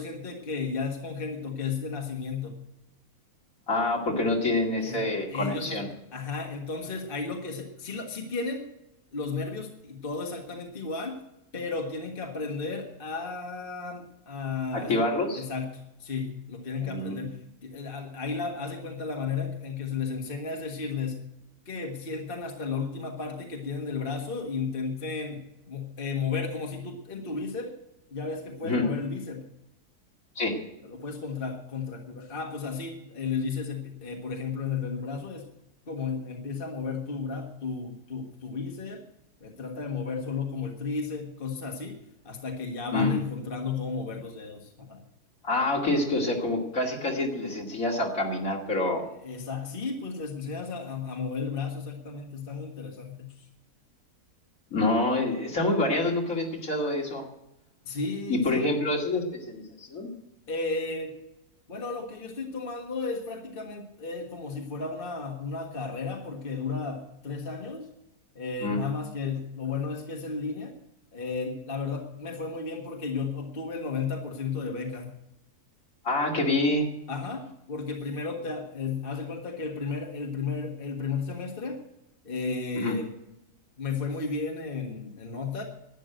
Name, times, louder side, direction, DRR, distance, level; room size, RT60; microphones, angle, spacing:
voice 1, 0.0-2.5 4.8-5.0 5.3-5.8 6.1-8.7 9.1-11.2 11.5-14.9 15.3-21.2 21.6-27.7 28.1-29.4 30.8-35.5 35.9-39.0 39.4-42.0 42.2-45.0 49.2-53.3 57.8-58.6 60.5-61.2 61.7-67.9 68.3-70.7 71.1-75.1 77.1-81.8 82.2-83.1 83.8-85.6, left 4 dB, 35° left, 1 dB, 1.7 m, -33 dB
voice 2, 3.7-5.9 14.7-15.4 16.8-17.2 28.6-28.9 30.4-30.6 42.9-43.1 45.4-49.1 54.7-57.3 58.3-60.1 68.6-68.8 76.0-76.9 82.7-83.0, left 2 dB, 60° left, 0 dB, 2.7 m, -27 dB
12.0 x 9.9 x 7.8 m, 0.86 s
omnidirectional pair, 1.6 m